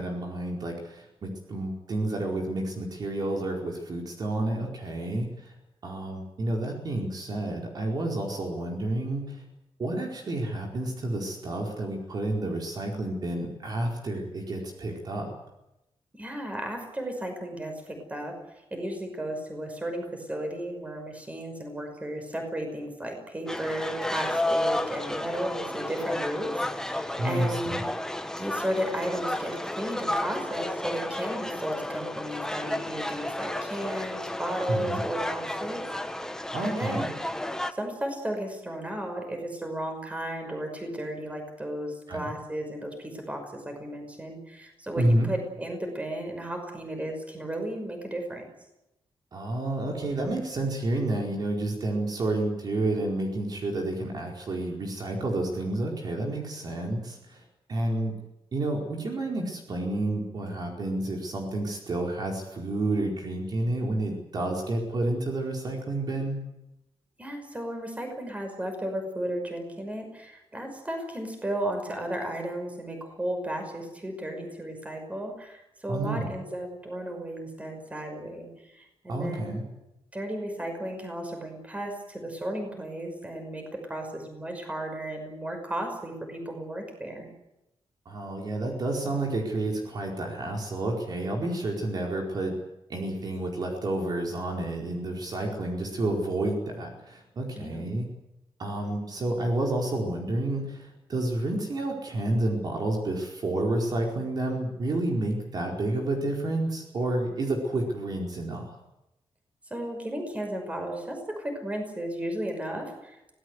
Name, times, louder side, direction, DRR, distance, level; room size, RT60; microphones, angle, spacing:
voice 1, 0.0-5.5 5.8-9.4 9.8-15.3 27.2-27.8 34.7-35.0 36.5-37.1 42.1-42.3 45.0-45.3 49.3-57.4 57.7-58.1 58.5-66.4 75.9-76.3 79.1-79.6 88.0-92.6 92.9-98.1 98.6-108.8, right 2 dB, 45° right, 0 dB, 4.7 m, -30 dB
voice 2, 16.1-18.4 18.7-27.8 28.4-35.9 36.2-37.1 37.7-48.5 67.2-79.5 80.1-87.3 97.6-98.0 109.7-113.3, right 1 dB, 15° right, 4 dB, 5.8 m, -34 dB
sound 1, 23.5-37.7, left 1 dB, 5° left, 1.2 m, -32 dB
25.0 x 18.5 x 8.1 m, 0.91 s
wide cardioid pair, 170°, 9 cm